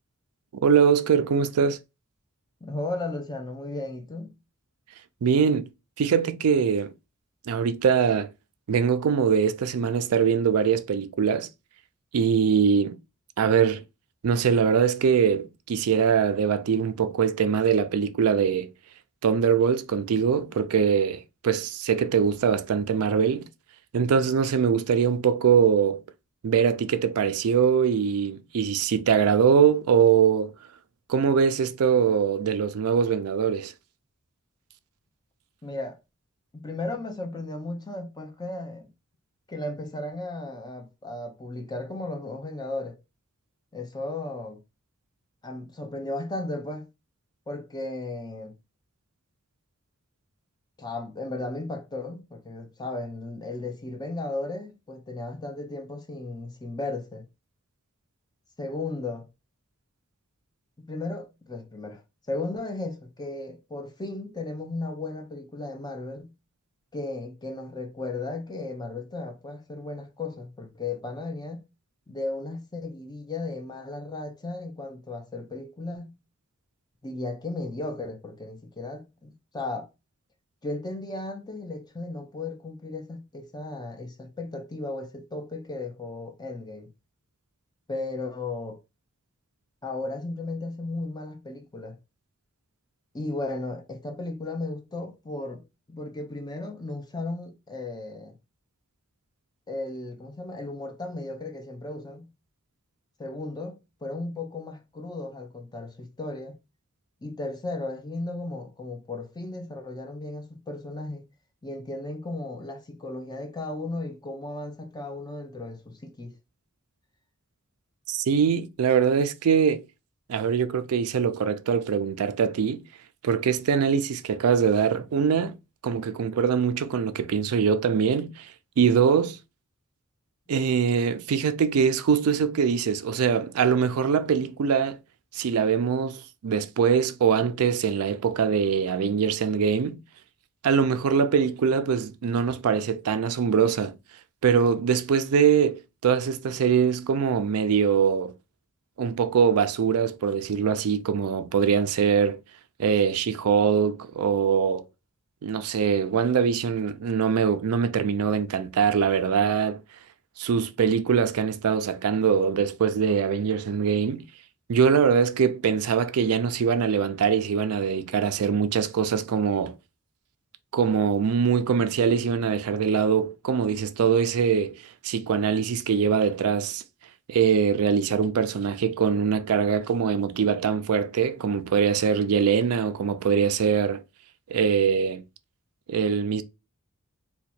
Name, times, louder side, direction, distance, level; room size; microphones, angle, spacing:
voice 1, 0.6-1.8 5.2-5.7 6.0-6.9 7.5-8.3 8.7-11.5 12.1-13.0 13.4-13.8 14.2-18.7 19.2-23.5 23.9-26.0 26.4-30.5 31.1-33.7 118.1-119.8 120.3-122.8 123.2-125.5 125.8-128.5 128.8-129.4 130.5-135.0 135.3-140.0 140.6-143.9 144.4-148.3 149.0-152.4 152.8-154.8 155.4-159.8 160.4-164.2 164.7-169.7 170.7-174.8 175.0-176.8 177.3-184.0 184.5-185.2 185.9-186.4, right 7 dB, 85° right, 0.4 m, -22 dB
voice 2, 2.6-4.4 35.6-36.0 36.5-38.9 39.5-43.0 43.7-44.6 45.4-46.9 47.5-48.6 50.8-57.3 58.6-59.3 60.8-62.0 62.3-66.3 66.9-71.7 72.1-76.2 77.0-79.9 80.6-86.9 87.9-88.8 89.8-92.0 93.1-98.4 99.7-102.3 103.2-106.6 107.2-111.3 111.6-116.4, left 2 dB, 20° left, 0.6 m, -35 dB
2.8 x 2.3 x 4.2 m
head